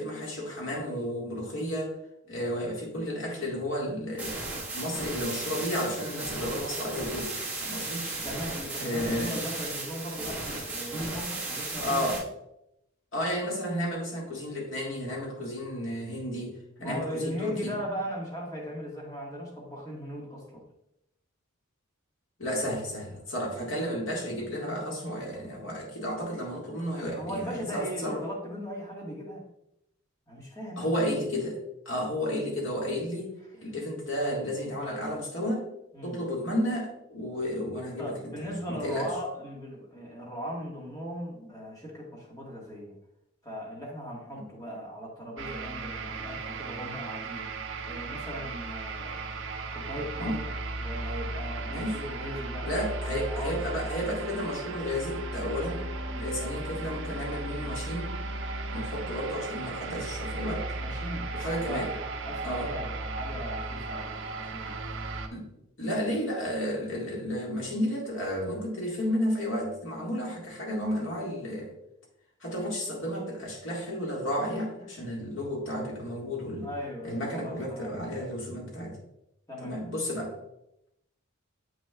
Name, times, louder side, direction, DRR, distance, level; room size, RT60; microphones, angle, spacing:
voice 1, 0.0-1.9 2.3-4.3 4.7-7.3 7.6-8.1 8.8-9.4 11.8-12.2 13.1-16.5 16.8-17.8 22.4-28.2 30.8-31.6 31.9-33.4 33.6-35.7 36.0-39.1 44.3-44.5 50.2-50.4 51.7-52.0 52.7-55.8 56.2-58.1 58.7-60.7 61.3-61.9 62.4-62.7 65.3-65.5 65.8-71.7 72.4-76.7 77.0-79.0 79.6-80.4, equal, 70° left, -3 dB, 2.0 m, -32 dB
sound 1, 4.2-12.2, right 2 dB, 10° right, 1.5 m, -35 dB
voice 2, 8.2-12.1 16.8-20.6 27.1-29.5 30.3-31.0 35.9-36.2 38.0-42.9 43.4-47.5 47.8-49.2 49.7-50.5 50.8-52.9 53.2-53.6 56.1-56.3 60.8-62.0 62.2-64.8 76.6-78.4 79.5-79.8, equal, 15° left, -3 dB, 1.6 m, -38 dB
sound 2, 45.4-65.3, right 2 dB, 65° right, 0.6 m, -36 dB
7.5 x 6.3 x 2.4 m, 0.82 s
head